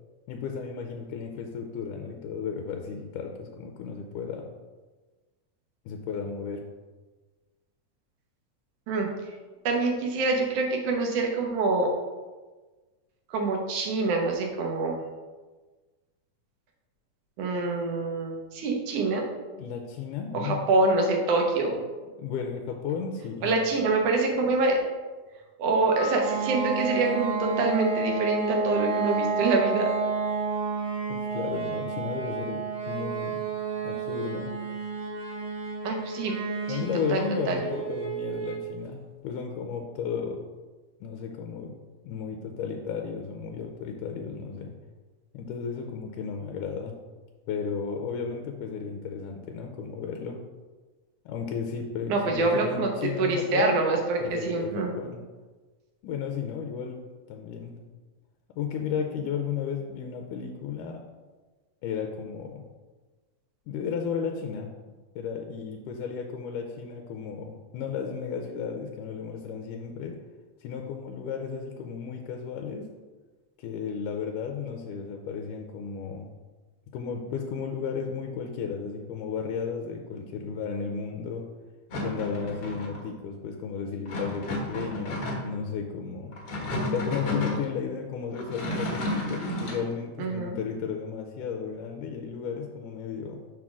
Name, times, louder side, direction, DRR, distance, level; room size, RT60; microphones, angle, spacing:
voice 1, 0.3-4.5 5.9-6.7 19.6-20.6 22.2-23.5 31.1-33.4 33.8-34.6 36.7-40.4 41.0-41.8 42.0-44.7 45.3-47.0 47.5-50.4 51.3-53.8 54.2-55.2 56.0-57.0 57.3-57.8 58.5-61.0 61.8-62.6 63.7-64.7 65.2-70.2 70.6-72.9 73.6-76.3 76.9-81.5 82.0-86.3 86.9-93.6, left 6 dB, 85° left, 3 dB, 2.1 m, -34 dB
voice 2, 9.7-11.9 13.3-15.0 17.4-19.2 20.3-21.8 23.4-24.8 25.6-29.9 35.8-36.4 36.7-36.8 37.1-37.6 52.1-54.9 90.2-90.6, right 3 dB, 65° right, 1 dB, 1.9 m, -25 dB
sound 1, 25.9-38.7, right 4 dB, 85° right, 3.0 m, -31 dB
sound 2, 81.9-83.0 84.1-85.6 86.3-87.6 88.3-89.8, left 1 dB, 55° left, 1.9 m, -32 dB
6.4 x 3.7 x 6.0 m, 1.3 s
omnidirectional pair, 3.6 m